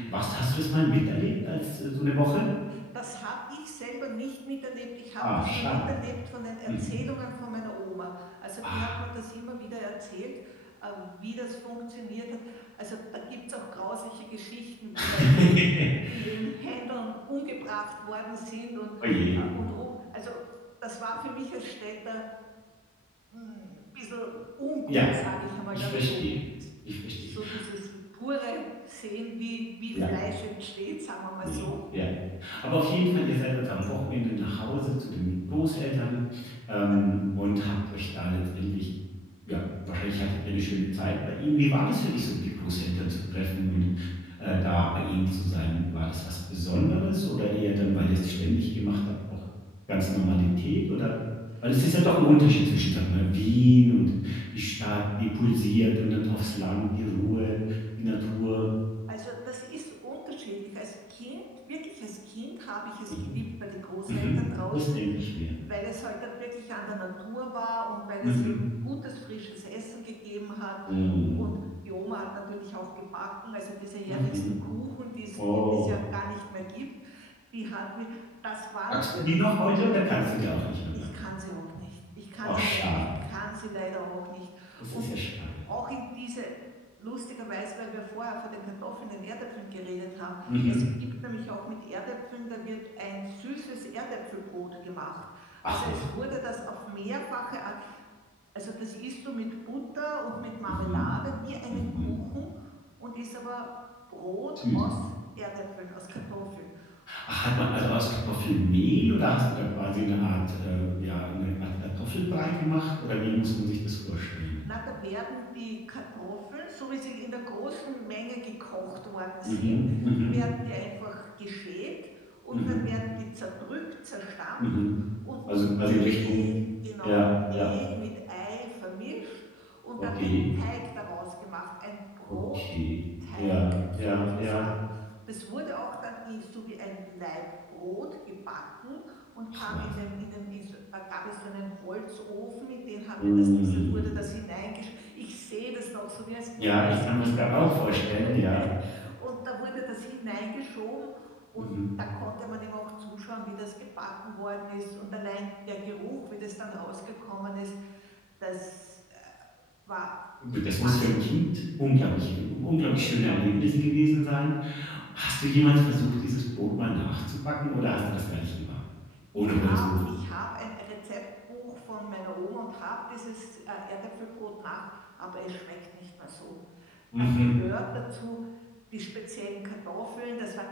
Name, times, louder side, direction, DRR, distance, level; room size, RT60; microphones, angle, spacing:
voice 1, 0.0-2.5 5.2-5.8 6.7-6.9 8.6-8.9 14.9-16.4 19.0-19.4 24.9-25.1 25.7-26.4 26.8-27.6 29.9-30.1 31.4-31.6 31.9-32.0 32.4-38.9 39.5-44.1 44.4-49.0 49.9-51.1 51.6-58.7 63.1-63.3 64.1-64.4 64.7-65.5 68.2-68.6 70.9-71.4 74.1-74.5 75.3-75.9 79.0-80.9 82.4-83.0 84.8-85.6 90.5-90.8 95.6-96.0 100.7-101.1 101.7-102.1 104.6-104.8 107.1-114.6 119.4-120.4 122.5-122.8 124.6-124.9 125.5-126.4 127.0-127.2 127.5-127.7 130.0-130.4 132.3-133.0 133.3-134.6 139.5-139.9 143.2-144.1 146.6-148.6 151.5-151.8 160.4-161.4 161.8-168.8 169.3-170.0 177.1-177.5, equal, 20° left, -8 dB, 1.0 m, -26 dB
voice 2, 2.9-15.6 16.0-18.9 19.4-20.4 20.8-22.2 23.3-24.3 24.6-26.2 26.6-31.8 36.9-37.0 59.1-65.0 65.5-71.5 71.8-75.4 75.7-79.4 80.9-82.8 83.2-85.0 85.3-86.5 87.0-98.0 98.5-103.7 104.1-104.9 105.4-107.0 114.3-119.8 120.3-124.7 125.2-132.6 133.2-133.6 134.1-134.7 135.3-137.4 137.7-138.1 138.5-147.7 148.2-151.7 152.0-159.3 159.9-160.1 160.8-161.2 162.0-162.1 162.8-163.6 169.1-171.2 171.5-178.4 178.9-180.6, right 2 dB, 75° right, 1 dB, 0.4 m, -38 dB
2.9 x 2.3 x 2.5 m, 1.3 s
head